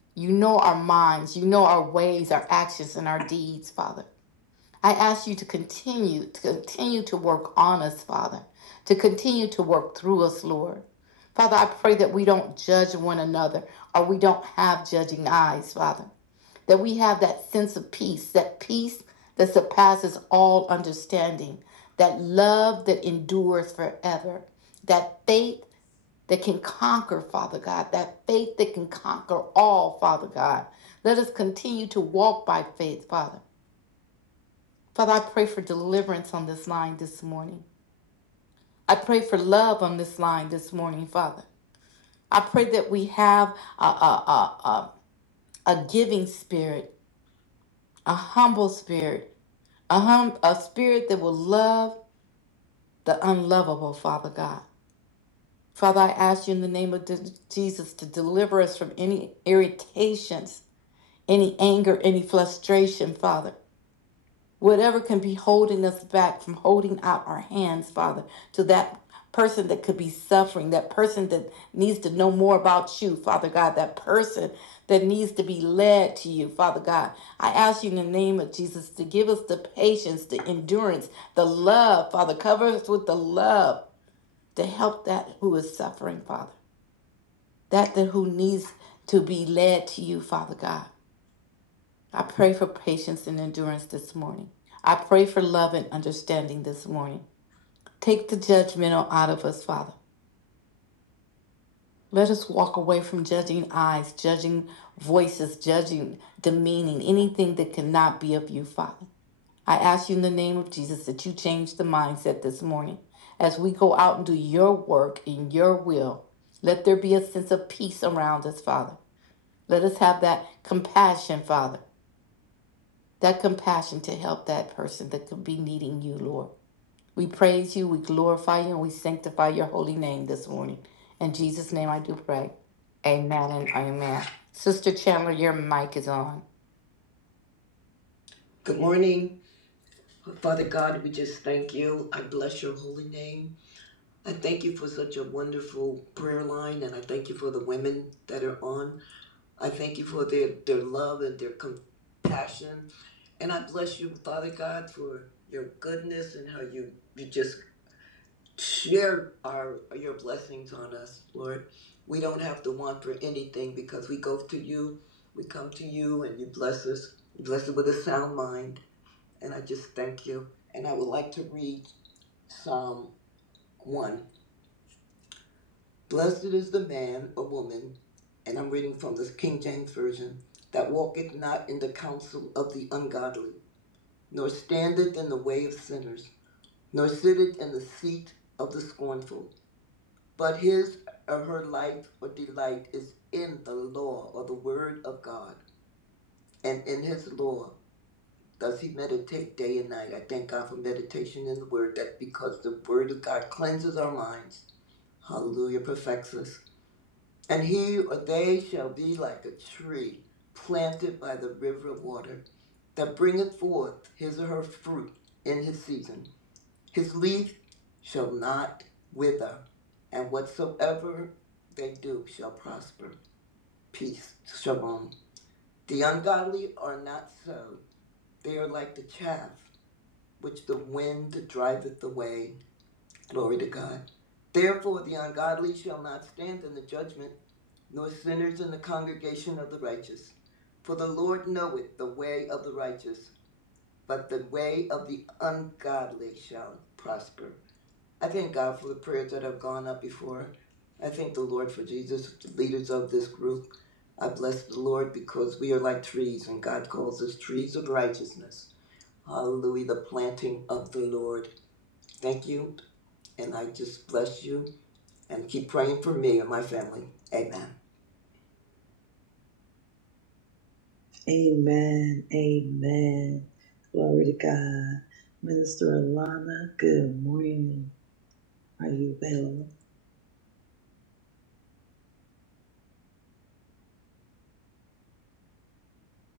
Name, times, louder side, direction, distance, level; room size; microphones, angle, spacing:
voice 1, 0.2-3.9 4.8-10.8 11.4-16.0 16.7-19.0 19.4-21.6 22.0-24.4 24.9-25.6 26.3-30.6 31.0-33.3 35.0-37.6 38.9-41.3 42.3-44.8 45.7-46.8 48.1-49.2 49.9-51.9 53.1-54.6 55.8-60.6 61.3-63.5 64.6-68.9 69.3-83.8 84.6-86.5 87.7-90.9 92.1-94.5 94.8-97.2 98.0-99.9 102.1-106.2 106.4-108.9 109.7-113.0 113.2-116.2 116.6-119.0 119.7-120.4 120.6-121.8 123.2-126.5 127.2-130.8 131.2-132.5 133.0-134.3 134.6-136.4, left 8 dB, 90° left, 1.4 m, -23 dB
voice 2, 134.0-134.3 138.6-139.3 140.2-143.9 144.2-149.3 149.6-151.7 152.2-155.2 155.5-157.6 158.0-158.2 158.6-164.9 165.3-167.1 167.3-168.7 169.4-170.4 170.7-171.8 172.5-173.1 173.8-174.2 176.1-177.9 178.5-180.3 180.7-183.5 184.3-186.3 186.9-188.2 188.6-189.4 190.4-191.0 191.3-192.0 192.2-195.5 196.6-197.7 198.6-204.6 205.2-206.6 207.5-210.2 210.6-212.4 213.0-215.1 215.5-216.3 216.9-217.5 218.0-218.7 219.1-219.6 220.1-221.3 221.8-223.1 223.9-225.1 225.9-227.8 228.4-229.5 230.4-232.5 233.3-234.0 234.5-237.3 237.9-240.3 240.8-243.3 244.1-247.5 248.2-250.5 251.0-253.6 254.2-258.7 259.3-261.4 262.2-262.7 263.4-264.7 265.3-267.7, left 1 dB, 75° left, 2.0 m, -31 dB
voice 3, 271.3-273.4 273.9-275.0 275.4-277.9 278.8-279.7, right 8 dB, 65° right, 0.6 m, -25 dB
10.5 x 3.6 x 5.1 m
omnidirectional pair, 1.7 m